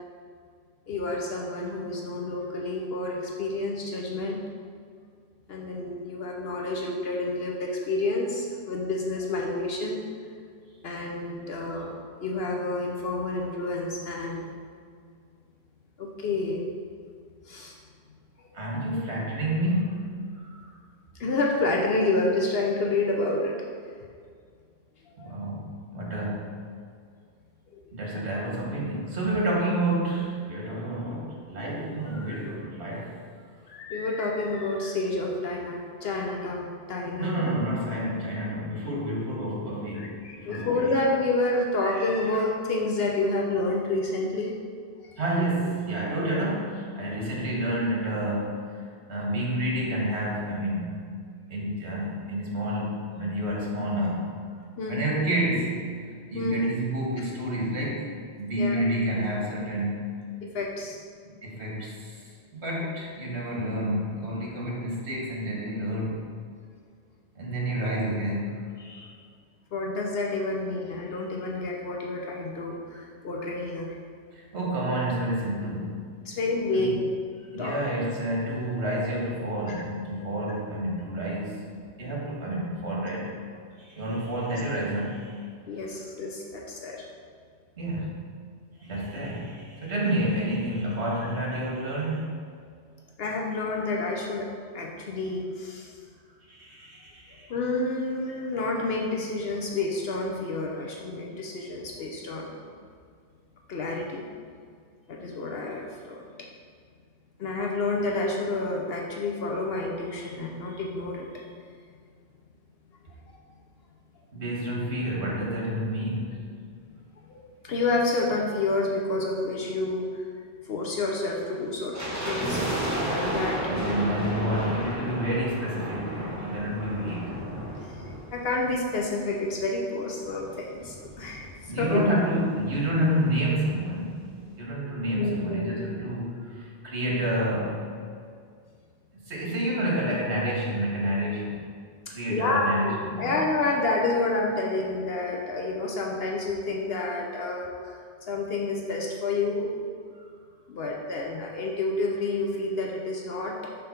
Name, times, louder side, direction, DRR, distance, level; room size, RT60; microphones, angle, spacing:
voice 1, 0.9-4.4 5.5-10.0 10.8-14.5 16.0-16.6 17.5-17.7 21.2-23.6 25.2-25.3 27.7-27.8 32.1-32.4 33.7-37.5 38.4-38.5 40.0-44.5 45.1-45.2 54.8-55.0 56.3-56.6 58.6-58.8 60.4-61.0 68.8-69.1 69.7-73.9 76.3-77.1 77.6-77.7 85.7-87.0 93.2-94.5 94.7-95.9 97.5-102.6 103.7-104.3 105.1-106.3 107.4-111.4 117.3-120.2 120.6-122.6 123.1-123.7 127.8-132.1 135.1-135.8 142.3-148.0 148.3-149.7 150.7-153.6, left 2 dB, 70° left, 0 dB, 0.9 m, -29 dB
voice 2, 18.5-20.7 25.2-26.6 27.9-33.2 37.2-40.8 45.2-51.1 51.5-54.3 54.9-55.8 56.3-58.1 58.4-60.2 61.4-66.2 67.3-68.6 72.9-73.0 74.3-76.0 76.7-76.9 77.5-81.7 82.0-83.3 83.8-85.4 87.8-88.3 88.8-92.5 96.5-97.5 114.3-116.4 123.6-127.4 131.7-137.9 139.3-141.6 142.1-143.4 150.1-150.3, right 1 dB, 85° right, -3 dB, 1.7 m, -29 dB
sound 1, 121.9-129.2 129.5-129.6 130.2-132.1 132.3-132.4 132.6-132.9 133.4-133.5, right 1 dB, 15° right, 0.8 m, -33 dB
5.4 x 3.8 x 5.7 m, 2.1 s
omnidirectional pair, 1.1 m